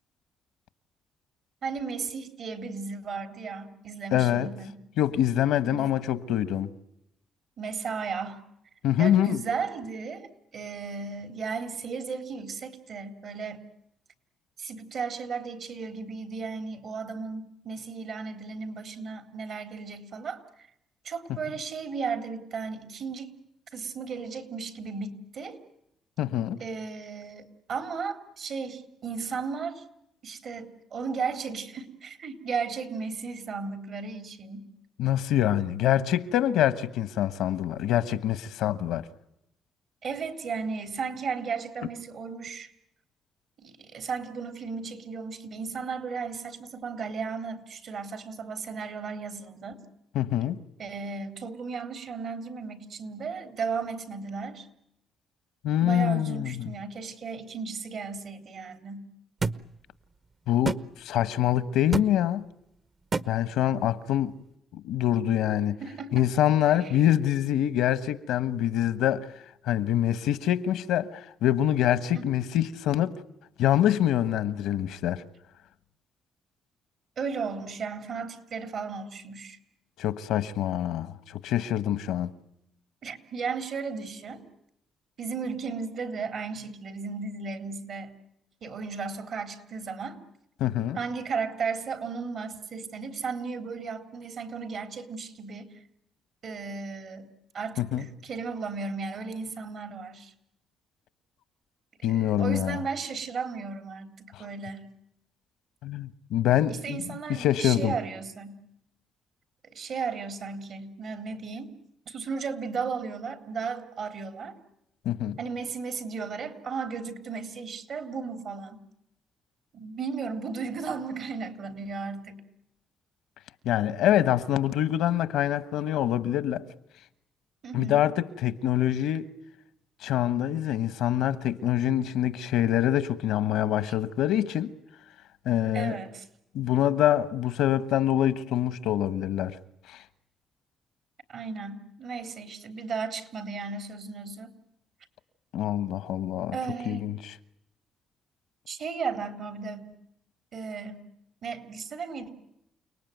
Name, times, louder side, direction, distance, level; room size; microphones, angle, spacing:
voice 1, 1.6-4.8 5.7-6.0 7.6-8.4 9.0-13.6 14.6-20.4 21.0-23.4 23.7-25.6 26.6-29.8 30.2-34.7 40.0-42.7 43.6-49.8 50.8-54.7 55.8-59.1 65.8-66.3 66.8-67.0 72.1-72.3 77.2-79.6 83.0-84.5 85.2-88.1 88.6-90.2 90.9-95.7 96.4-100.3 102.1-104.9 106.7-108.6 109.6-111.8 112.1-114.6 115.4-118.8 119.7-122.4 127.6-128.0 133.9-134.0 135.7-136.3 141.3-144.5 146.5-147.0 148.7-149.8 150.5-151.1 151.4-152.3, right 5 dB, 65° right, 3.8 m, -35 dB
voice 2, 4.1-4.5 5.0-6.7 8.8-9.4 21.3-21.4 26.2-26.6 35.0-39.0 50.1-50.6 55.6-56.7 60.5-62.4 63.3-64.3 64.7-65.8 66.1-69.3 69.7-73.1 73.6-75.2 80.0-82.3 90.6-91.0 97.8-98.1 102.0-102.8 104.3-104.4 105.8-107.9 115.0-115.4 123.6-126.6 127.7-129.3 130.0-134.7 135.4-136.0 136.5-139.6 139.9-140.0 145.5-146.6 146.9-147.3, left 11 dB, 90° left, 1.2 m, -25 dB
sound 1, 59.4-59.6 60.6-60.8 61.9-62.1 63.1-63.3, right 4 dB, 35° right, 1.0 m, -27 dB
29.5 x 19.5 x 9.4 m
cardioid pair, 90°, 0 cm